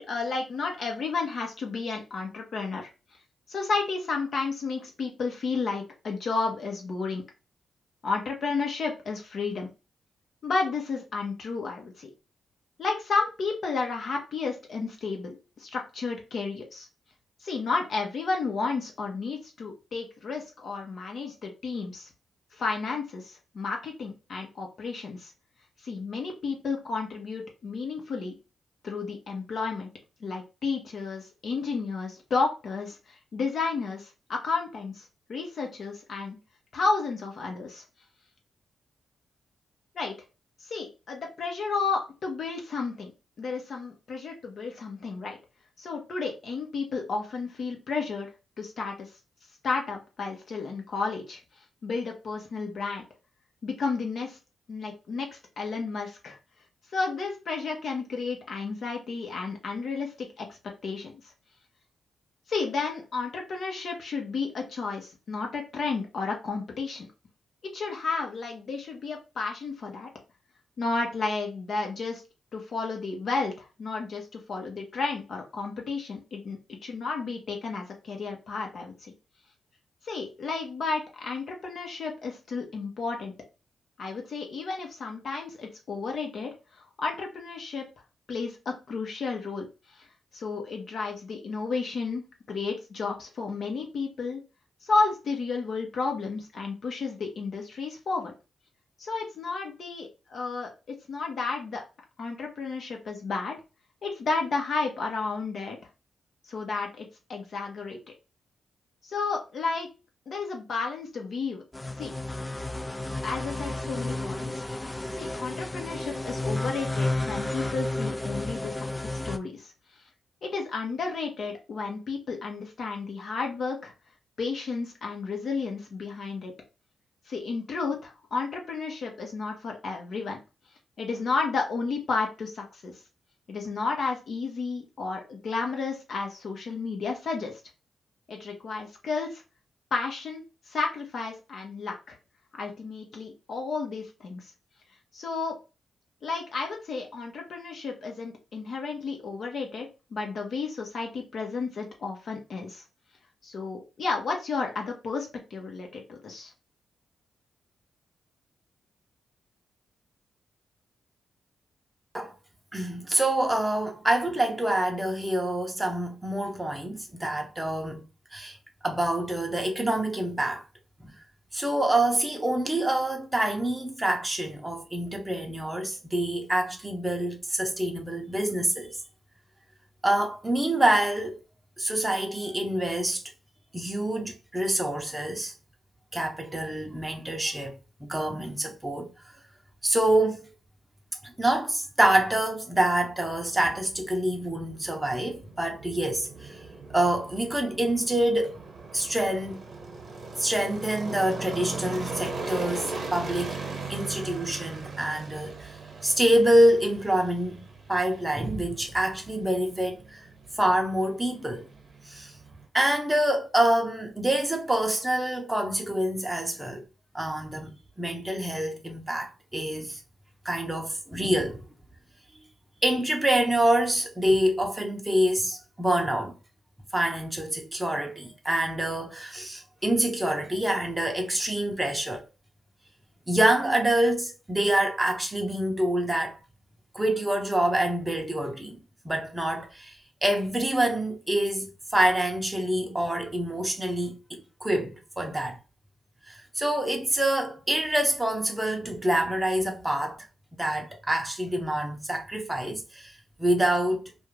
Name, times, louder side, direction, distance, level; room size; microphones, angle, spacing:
voice 1, 0.0-2.9 3.5-7.2 8.0-9.7 10.4-12.1 12.8-16.9 17.4-22.1 22.5-25.3 25.8-28.3 28.8-29.9 30.2-36.4 36.7-37.8 39.9-40.2 40.7-43.1 43.4-45.4 45.8-48.3 48.6-49.1 49.6-51.4 51.8-53.0 53.6-54.4 54.7-56.4 56.9-60.5 60.8-61.1 62.5-67.1 67.7-70.1 70.8-72.2 72.5-79.1 80.0-83.3 84.0-87.8 88.3-89.7 89.9-90.1 90.3-94.4 94.8-98.3 99.0-101.8 102.2-103.6 104.0-105.8 106.5-108.0 109.0-109.9 110.3-111.6 112.0-112.1 113.2-114.6 115.1-119.7 120.4-123.9 124.4-126.5 127.3-130.4 131.0-132.9 133.5-137.6 138.3-139.4 139.9-142.2 142.6-144.4 145.1-145.6 146.2-149.9 150.1-152.8 153.4-156.5, left 4 dB, 65° left, 0.9 m, -32 dB
sound 1, 111.7-119.4, left 2 dB, 20° left, 0.3 m, -32 dB
voice 2, 162.7-168.0 168.3-168.6 168.8-170.6 171.0-171.1 171.5-179.0 180.0-181.4 181.8-183.2 183.7-185.5 186.1-189.1 189.8-190.5 191.2-196.6 196.9-198.6 198.9-199.6 200.4-203.6 203.9-205.8 206.0-207.6 207.9-210.2 210.6-211.7 212.0-212.3 212.7-216.8 217.1-220.0 220.4-221.6 222.8-226.3 226.9-232.2 233.3-236.4 236.9-238.8 239.0-245.6 246.3-250.3 250.6-254.0, right 1 dB, 15° right, 0.7 m, -26 dB
sound 2, 193.3-212.7, right 3 dB, 60° right, 1.0 m, -39 dB
2.5 x 2.5 x 3.1 m
hypercardioid pair, 40°, 0 cm